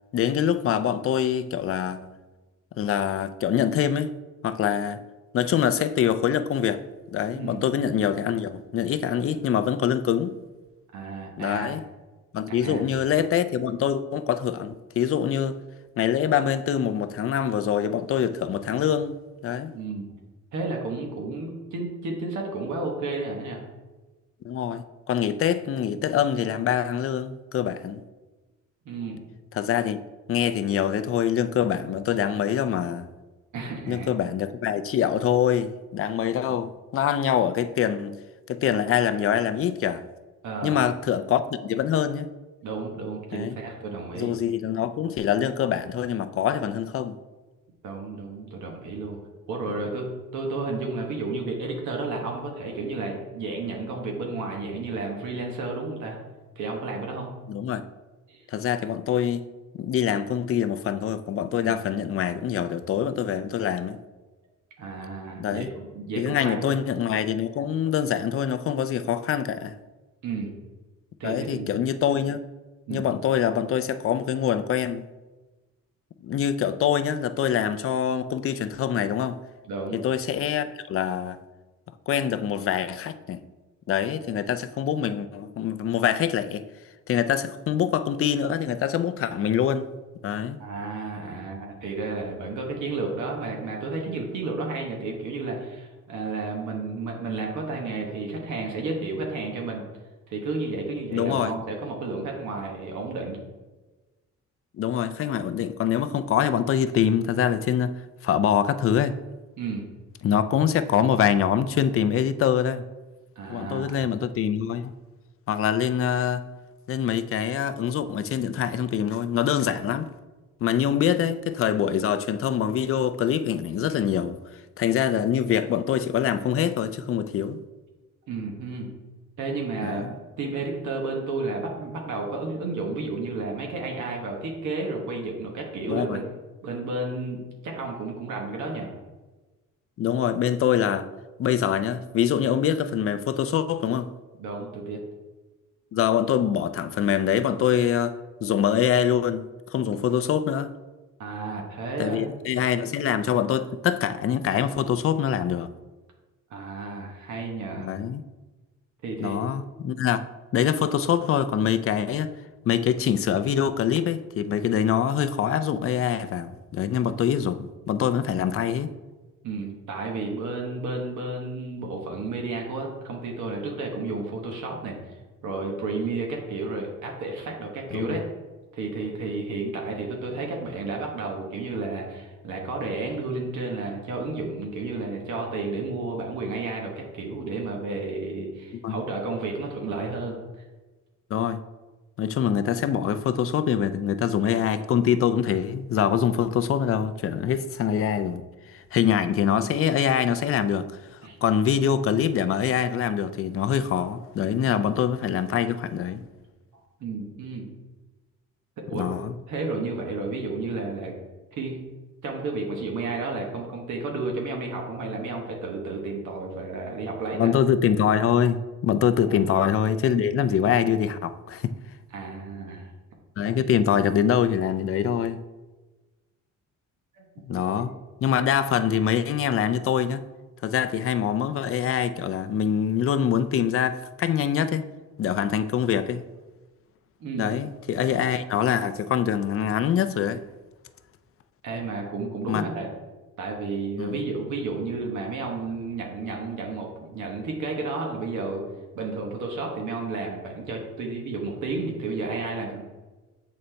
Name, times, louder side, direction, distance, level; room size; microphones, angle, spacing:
voice 1, 0.1-2.1 2.8-4.1 4.4-5.0 5.3-6.8 7.1-10.4 11.4-11.8 12.3-15.6 16.0-19.2 19.4-19.7 24.4-28.0 29.5-30.0 30.3-33.1 33.9-38.2 38.5-40.0 40.6-42.3 43.3-43.6 44.1-47.1 49.7-49.8 57.5-57.9 58.5-59.4 59.7-64.0 65.4-65.7 66.2-69.8 71.2-72.4 72.9-75.0 76.2-79.4 79.9-81.4 82.1-83.4 83.9-86.6 87.1-89.9 90.2-90.6 101.1-101.6 104.8-107.9 108.2-109.1 110.2-112.8 113.5-114.9 115.5-116.4 116.9-120.1 120.6-124.4 124.8-127.6 129.8-130.1 135.9-136.2 140.0-141.1 141.4-144.1 145.9-148.2 148.4-150.7 152.0-155.7 157.8-158.2 159.2-160.2 160.5-162.3 162.7-168.9 177.9-178.2 188.8-189.0 191.3-191.6 192.2-206.2 208.9-209.3 217.3-221.7 223.4-225.4 227.4-227.9 228.2-230.2 230.6-234.8 235.2-236.2 237.4-240.4 242.5-242.6 244.0-244.2, left 9 dB, 50° left, 0.4 m, -24 dB
voice 2, 7.3-7.6 10.9-11.7 12.5-12.9 19.7-20.1 20.5-23.6 28.8-29.2 33.5-34.1 36.4-36.6 40.4-40.8 42.6-44.3 47.8-49.2 49.5-56.2 56.5-57.3 58.3-58.5 61.6-61.8 64.8-66.8 70.2-70.6 71.2-71.8 72.9-73.1 79.7-80.0 90.6-99.8 100.3-103.4 109.6-109.8 113.4-114.0 128.3-128.9 129.4-136.2 136.6-138.9 144.4-145.0 151.2-152.2 156.5-157.9 159.0-159.4 169.4-178.2 178.7-190.4 201.2-201.4 207.0-207.7 208.9-209.2 209.5-211.2 211.6-211.8 212.2-217.5 219.2-219.5 222.1-222.9 223.6-223.7 227.1-227.7 237.2-237.5 241.6-242.9 243.4-248.6 248.9-252.8, right 3 dB, 75° right, 1.2 m, -32 dB
7.5 x 4.0 x 3.3 m
cardioid pair, 90°, 30 cm